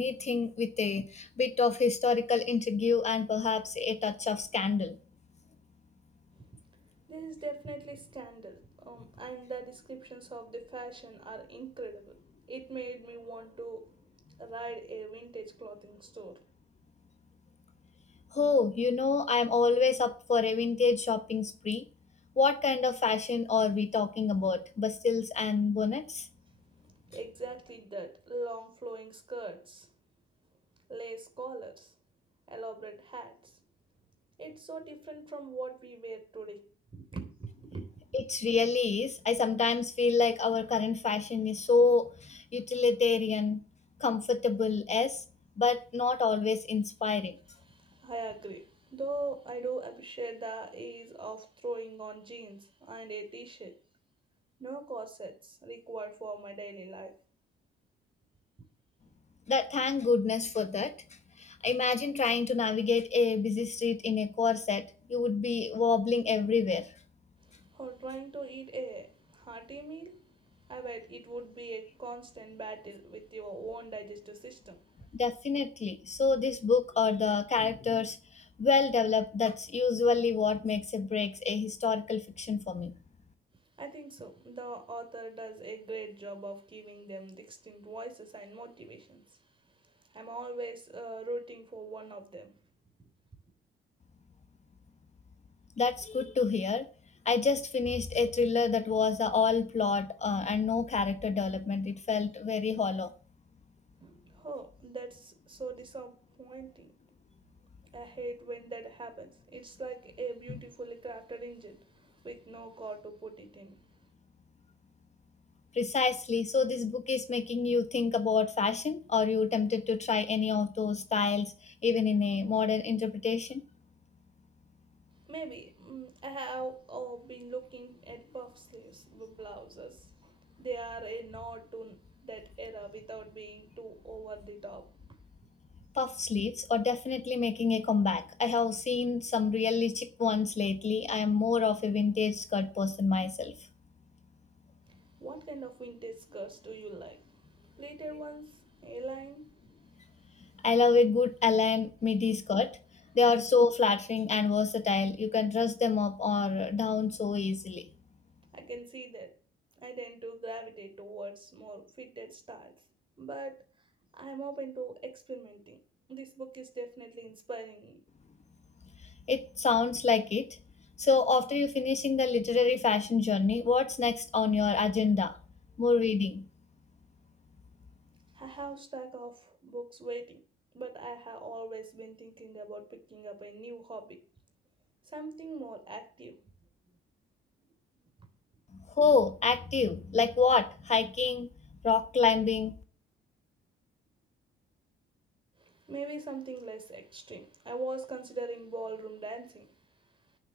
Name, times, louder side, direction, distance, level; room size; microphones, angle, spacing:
voice 1, 0.0-5.0 18.3-21.8 22.4-26.3 38.1-43.6 44.0-45.2 45.6-47.4 59.5-60.9 61.4-64.8 65.1-66.9 75.2-82.9 95.8-96.8 97.2-103.1 115.7-123.6 135.9-143.5 150.6-152.7 153.1-157.9 169.3-170.5 171.0-175.4 175.8-176.4 189.0-191.5 191.8-192.7, left 5 dB, 35° left, 1.0 m, -28 dB
voice 2, 7.1-12.2 12.5-13.9 14.4-16.4 27.1-29.9 30.9-31.9 32.5-33.6 34.4-37.9 47.7-53.7 54.6-57.1 67.4-70.2 70.7-74.8 83.8-89.4 89.7-92.5 104.0-106.9 107.9-113.8 125.3-134.9 144.9-149.5 158.5-159.3 159.8-162.7 163.2-163.9 164.1-165.8 166.1-168.0 178.3-180.4 180.7-184.2 185.0-186.5 195.6-199.8, right 3 dB, 25° right, 3.4 m, -42 dB
9.1 x 7.6 x 7.2 m
cardioid pair, 90°, 20 cm